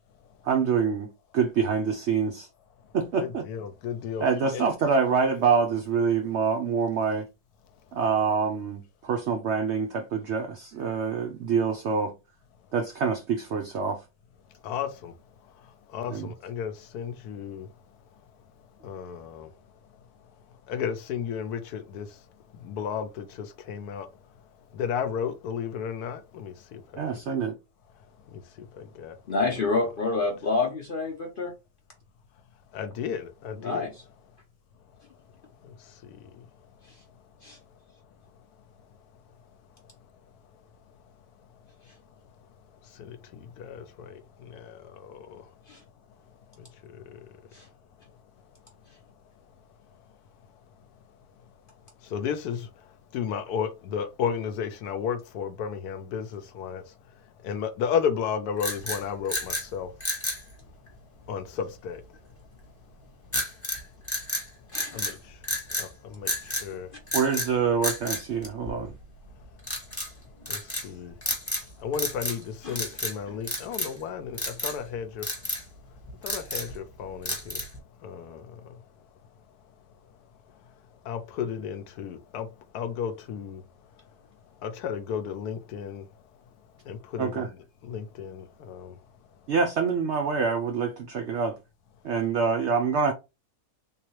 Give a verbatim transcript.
I'm doing good behind the scenes. Good deal, good deal. And the stuff that I write about is really more, more my um, personal branding type of jazz, uh, deal. So that's kind of speaks for itself. Awesome, awesome. And I gotta send you. Uh, I gotta send you and Richard this blog that just came out that I wrote. Believe it or not. Let me see if I. Yeah, send it. Let me see if I got. Nice. You wrote wrote a blog. You say, Victor? I did. I did. Nice. Let's see. Send it to you guys right now. Richard. So this is through my or, the organization I work for, Birmingham Business Alliance, and my, the other blog I wrote is one I wrote myself on Substack. I'll make, I'll, I'll make sure. Where's the, where can I see it? Hold on. Let's see. I wonder if I need to send it to my link. I don't know why. I, didn't, I thought I had your, I thought I had your phone in here. Uh, I'll put it into, I'll, I'll go to, I'll try to go to LinkedIn and put okay. it in LinkedIn. Um, yeah, send it my way. I would like to check it out. And uh, yeah, I'm going to,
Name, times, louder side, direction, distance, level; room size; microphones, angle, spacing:
voice 1, 0.4-2.5 2.9-3.4 4.2-7.2 7.9-12.1 12.7-14.0 16.1-16.3 27.0-27.5 67.1-68.9 87.2-87.5 89.5-91.6 92.0-93.1, right 5 dB, 75° right, 0.6 m, -26 dB
voice 2, 3.2-4.2 4.5-4.6 14.6-15.1 15.9-17.7 18.8-19.5 20.7-22.1 22.6-24.1 24.7-27.2 28.3-29.2 32.7-33.9 35.6-35.7 36.0-36.5 43.0-45.5 46.6-46.7 46.9-47.2 52.0-52.7 53.1-56.8 57.4-59.9 61.3-62.0 64.9-65.4 65.8-66.9 70.5-71.2 71.8-75.3 76.2-77.6 78.0-78.6 81.0-82.5 82.7-83.6 84.6-86.0 86.9-87.5 87.8-89.0, left 7 dB, 75° left, 1.1 m, -33 dB
voice 3, 29.3-31.5 33.6-34.0 37.4-37.6 45.7-45.8 47.5-47.7 64.7-65.2 72.6-72.9, left 3 dB, 55° left, 0.6 m, -28 dB
sound 1, 58.6-59.7 60.0-60.4 63.3-63.8 64.1-65.2 65.4-65.9 66.3-66.7 67.1-67.5 67.8-69.0 69.6-70.1 70.5-70.9 71.2-71.7 71.9-72.4 72.7-73.2 73.5-74.0 74.4-74.8 75.2-75.6 76.1-76.8 77.2-77.8, left 1 dB, 10° left, 1.0 m, -31 dB
3.6 x 2.9 x 3.0 m
omnidirectional pair, 1.7 m